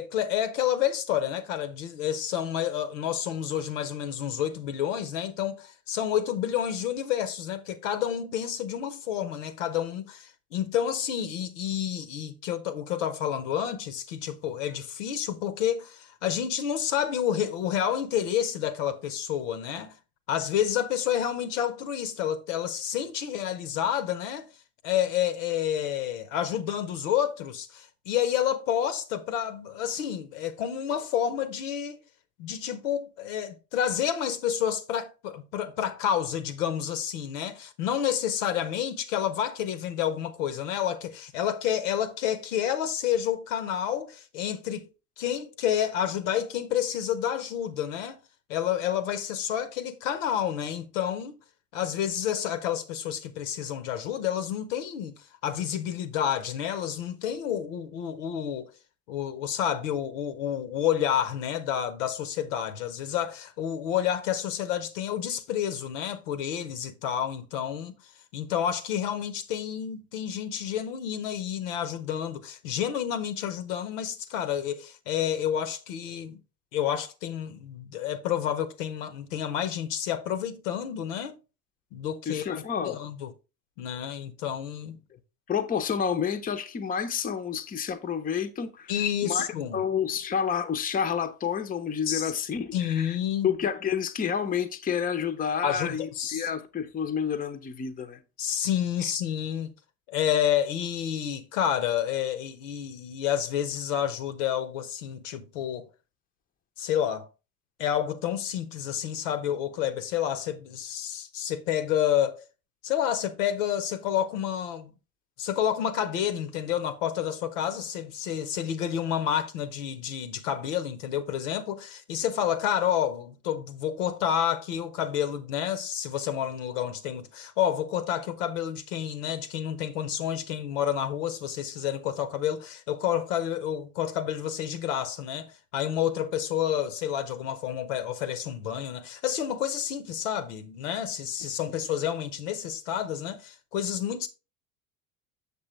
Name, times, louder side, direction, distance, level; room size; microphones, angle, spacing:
voice 1, 0.0-19.9 20.3-24.5 24.8-32.0 32.4-44.8 45.2-48.2 48.5-51.4 51.7-55.1 55.4-58.7 59.1-67.9 68.3-76.4 76.7-81.4 81.9-83.3 83.8-85.0 88.9-89.8 92.1-92.3 92.7-93.5 95.6-96.5 98.4-99.7 100.1-105.9 106.8-107.3 107.8-112.4 112.8-114.9 115.4-144.3, left 10 dB, 65° left, 0.9 m, -29 dB
voice 2, 82.3-83.0 85.1-85.2 85.5-88.9 89.2-89.5 89.7-93.2 93.4-98.2, left 7 dB, 20° left, 0.7 m, -29 dB
6.9 x 6.8 x 3.0 m
figure-of-eight pair, 65°, 40 cm